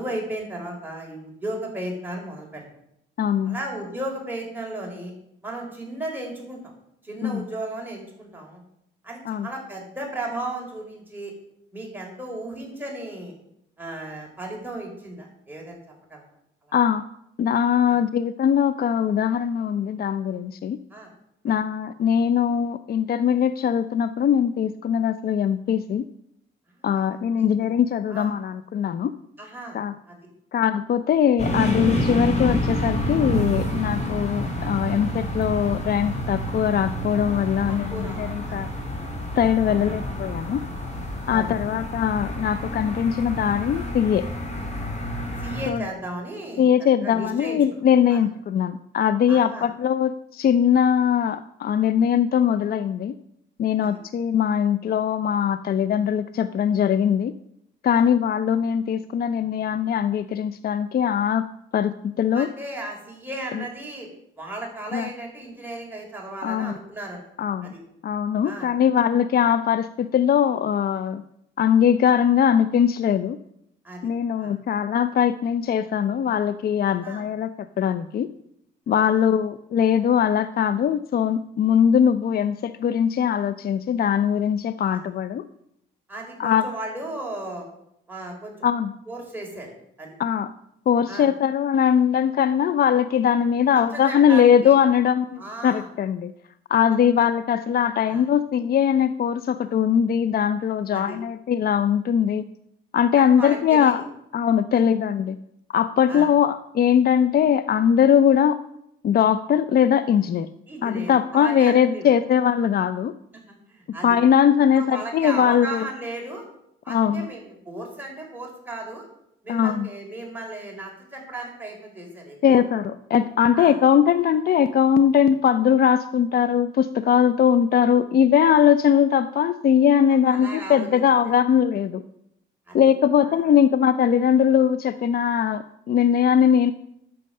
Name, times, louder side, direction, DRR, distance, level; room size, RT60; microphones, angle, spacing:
voice 1, 0.0-2.6 3.5-5.1 5.4-6.7 7.0-8.6 9.0-11.3 11.7-13.3 13.8-15.8 16.1-16.2 16.6-16.7 17.9-18.0 20.9-21.1 21.5-21.6 26.8-27.1 27.6-27.8 28.1-28.3 29.4-29.8 30.1-30.2 37.7-38.5 39.7-39.9 41.3-41.5 45.4-46.7 47.0-47.6 48.1-48.2 49.3-49.7 53.8-53.9 57.9-58.0 62.3-64.1 64.4-67.2 67.6-67.8 68.4-68.7 73.8-74.1 74.4-74.6 76.9-77.3 79.1-79.2 84.9-85.0 86.1-87.7 88.1-88.5 89.1-89.7 90.0-90.1 91.1-91.3 93.7-94.7 95.4-95.9 98.1-98.3 100.9-101.2 103.1-103.9 106.1-106.3 110.7-112.1 113.5-114.2 114.7-116.5 116.8-119.1 119.4-122.6 123.5-123.7 130.2-130.9 132.7-132.8 133.2-133.5, right 1 dB, 10° right, -1 dB, 4.0 m, -35 dB
voice 2, 3.2-3.6 7.2-7.4 9.3-9.5 16.7-17.0 17.4-20.8 21.4-26.0 26.8-29.1 29.7-29.9 30.5-38.7 39.4-40.6 41.3-44.3 45.7-45.9 46.6-53.1 53.6-57.3 57.8-61.5 61.7-62.5 63.5-63.6 64.9-65.1 66.4-66.7 67.4-67.7 68.0-71.2 71.6-73.4 74.0-77.5 77.8-78.3 78.9-85.4 86.4-86.7 88.6-88.9 90.2-90.5 90.9-96.3 96.7-102.4 102.9-104.0 104.3-105.4 105.7-108.6 109.0-110.5 110.8-113.1 114.0-115.9 116.9-117.3 119.5-119.9 122.4-132.0 132.7-136.7, left 8 dB, 50° left, 14 dB, 0.5 m, -21 dB
sound 1, 31.4-45.7, left 1 dB, 35° left, 3.0 m, -28 dB
9.8 x 6.5 x 6.5 m, 0.77 s
cardioid pair, 90°, 20 cm